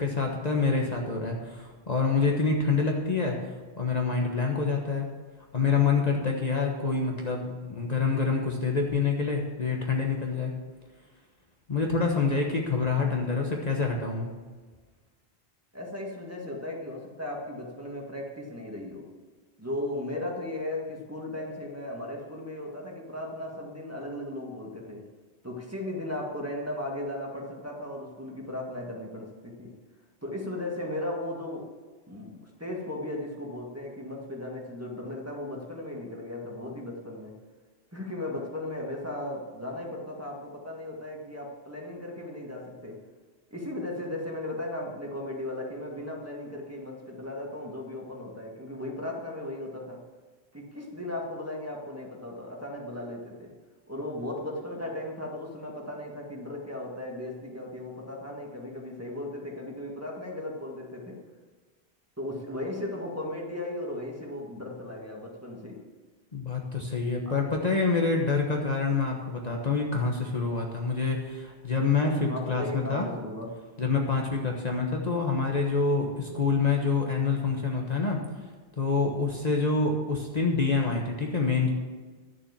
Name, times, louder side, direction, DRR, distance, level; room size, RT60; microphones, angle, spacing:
voice 1, 0.0-3.4 3.8-5.1 5.5-10.5 11.7-14.3 66.3-73.1 73.8-78.2 78.8-81.7, left 4 dB, 40° left, 0 dB, 1.4 m, -26 dB
voice 2, 15.7-19.0 19.6-25.0 25.4-29.7 30.2-31.7 32.1-37.3 37.9-43.0 43.5-50.0 50.5-53.5 53.9-61.2 62.2-65.8 72.2-73.6, left 1 dB, 15° right, -1 dB, 1.9 m, -36 dB
12.0 x 7.2 x 7.4 m, 1.4 s
omnidirectional pair, 1.1 m